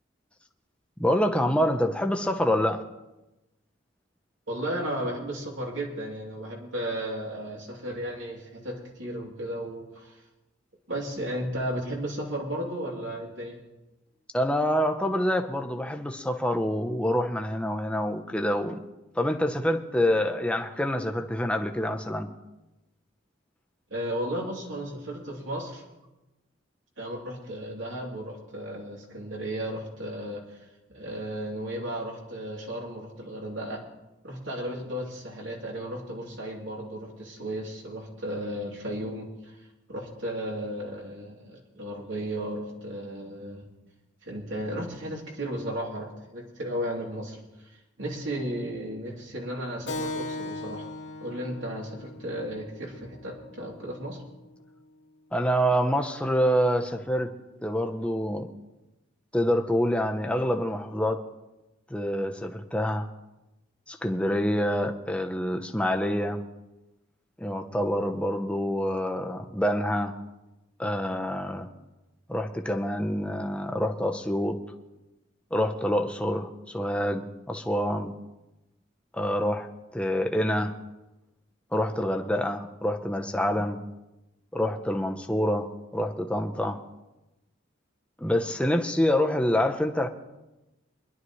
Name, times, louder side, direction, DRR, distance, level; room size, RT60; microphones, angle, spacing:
voice 1, 1.0-2.8 14.3-18.8 19.2-22.3 55.3-57.3 57.6-58.5 59.3-61.2 61.9-63.1 63.9-66.4 67.4-70.1 70.8-71.7 72.3-74.6 75.5-78.1 79.1-80.7 81.7-83.8 84.5-86.8 88.2-90.1, equal, 5° left, 4 dB, 0.8 m, -26 dB
voice 2, 4.5-10.2 10.9-13.6 23.9-25.8 27.0-33.8 34.2-39.6 39.9-43.6 44.2-47.4 48.0-50.9 51.2-54.2, right 1 dB, 80° right, -2 dB, 3.2 m, -34 dB
Keyboard (musical), 49.9-55.0, left 2 dB, 65° left, 1.4 m, -39 dB
24.0 x 11.5 x 3.2 m, 1.0 s
head